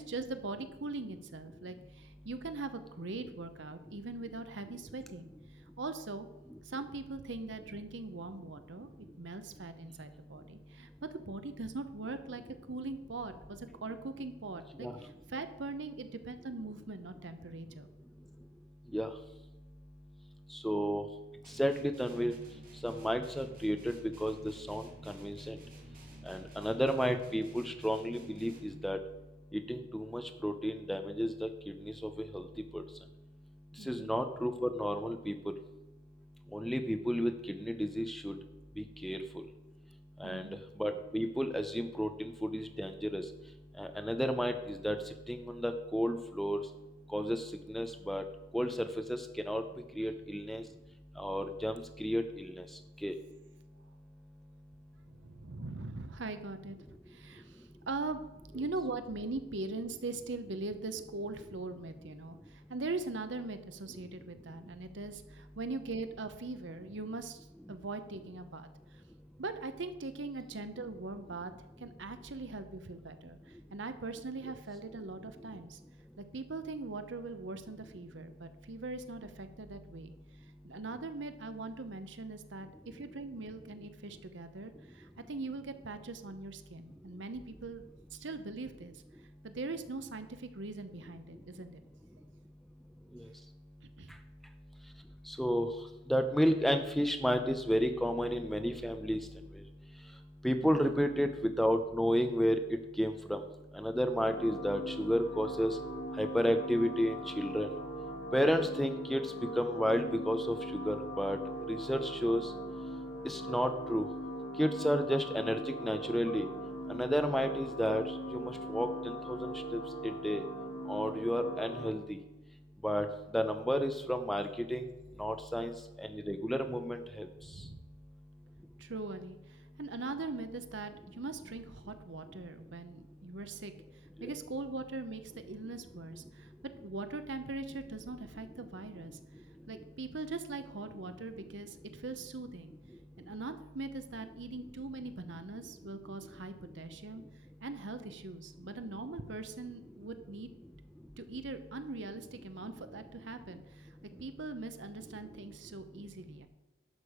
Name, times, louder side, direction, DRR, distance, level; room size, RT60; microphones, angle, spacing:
voice 1, 0.0-5.3 5.8-6.3 6.6-12.4 12.7-17.9 33.8-34.1 40.2-40.6 55.1-58.2 58.5-68.7 69.4-71.5 71.8-73.4 73.7-75.8 76.2-80.1 80.6-87.8 88.1-89.0 89.4-91.8 94.0-94.1 100.6-100.9 127.5-127.8 128.8-133.7 134.2-139.1 139.7-142.7 143.2-147.2 147.6-150.5 151.2-153.9 154.2-156.5, right 3 dB, 70° right, 10 dB, 0.8 m, -41 dB
voice 2, 20.6-21.0 21.6-22.3 22.8-23.9 24.2-24.4 24.7-25.6 26.3-29.0 29.5-31.5 31.8-32.5 32.7-32.8 33.9-35.3 36.5-37.3 37.6-38.3 38.8-39.2 40.2-40.4 40.8-43.2 43.8-45.0 45.3-46.6 47.1-47.4 47.7-48.2 48.5-49.6 50.0-50.6 51.2-52.7 53.0-53.1 95.3-95.7 96.1-99.2 100.4-102.6 103.0-103.4 103.7-105.8 106.2-107.7 108.3-109.2 109.6-110.5 110.8-111.4 111.7-112.5 113.2-114.0 114.6-116.5 116.9-118.0 118.3-120.4 120.9-122.2 122.8-123.1 123.3-124.9 125.2-125.7 126.0-127.3, equal, ahead, 6 dB, 0.6 m, -32 dB
sound 1, 21.4-29.0, right 2 dB, 45° right, 1.8 m, -54 dB
sound 2, 104.2-121.9, right 1 dB, 60° left, 2.1 m, -41 dB
11.5 x 6.6 x 5.0 m, 1.0 s
head